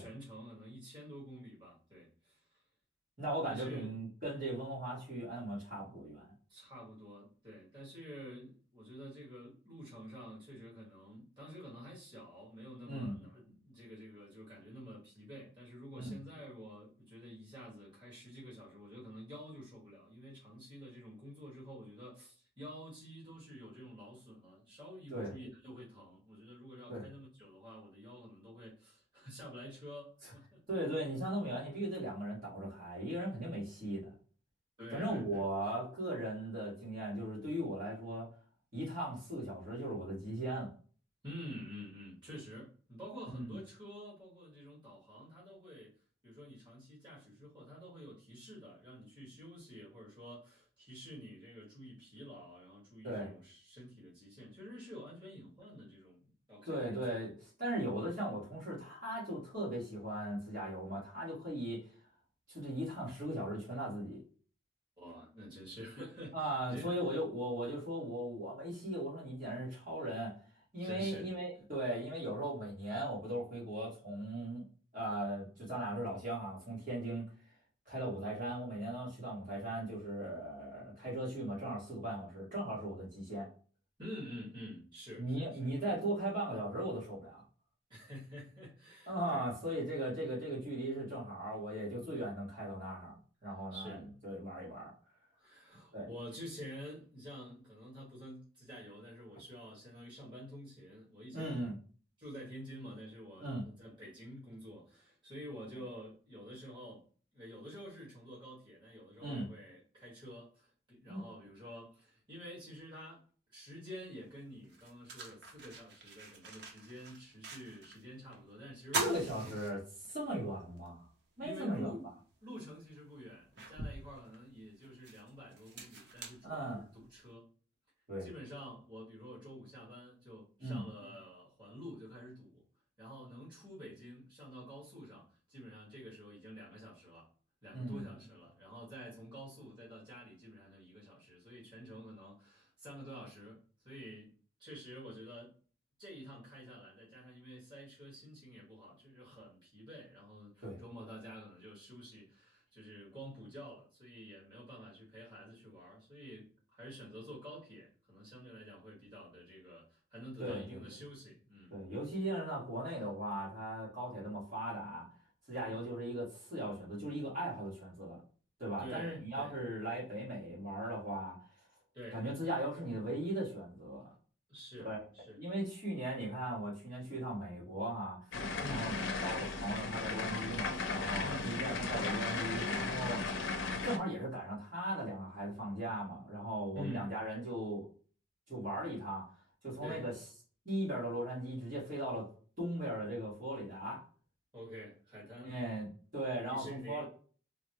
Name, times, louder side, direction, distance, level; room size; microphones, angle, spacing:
voice 1, 0.0-2.4 3.5-3.9 6.5-30.6 34.8-35.4 41.2-45.9 46.2-57.2 65.0-67.2 70.8-71.3 84.0-85.7 87.9-89.5 93.4-94.1 95.4-101.6 102.2-107.1 107.3-119.6 121.4-122.1 122.4-127.4 128.2-132.6 133.0-137.3 137.6-143.6 143.8-144.3 144.6-145.5 146.0-161.8 165.5-165.8 168.8-169.6 171.9-172.2 174.5-175.4 178.6-178.9 181.2-181.5 186.7-187.1 189.8-190.1 194.5-195.5 196.5-197.1, equal, 25° right, 1.7 m, -50 dB
voice 2, 3.2-6.3 12.9-13.1 16.0-16.2 25.1-25.3 26.9-27.0 30.7-34.1 34.9-38.3 38.7-40.7 43.3-43.6 53.0-53.3 56.6-61.8 62.5-64.2 66.3-70.3 70.7-74.6 74.9-77.2 77.8-83.5 85.2-87.4 89.1-93.2 93.4-94.9 95.9-96.1 101.3-101.8 103.4-103.6 109.2-109.5 111.1-111.2 118.9-119.8 120.1-121.0 121.4-121.9 126.4-126.8 128.1-128.3 130.6-130.8 137.7-138.0 150.6-150.8 160.4-160.8 161.7-165.1 165.5-168.2 168.6-171.4 172.1-174.1 174.8-175.0 175.4-178.3 178.7-183.3 183.8-187.9 188.5-189.2 189.6-190.1 190.6-192.3 192.6-194.0 195.4-195.9 196.1-197.1, right 1 dB, 45° right, 1.7 m, -38 dB
sound 1, 114.0-114.1 114.6-118.0 118.3-118.4 118.8-120.3 120.8-120.9 122.3-122.4 122.9-127.1, right 3 dB, 65° right, 0.8 m, -43 dB
sound 2, 178.3-184.0, left 4 dB, 90° left, 0.5 m, -36 dB
4.0 x 2.2 x 2.9 m
head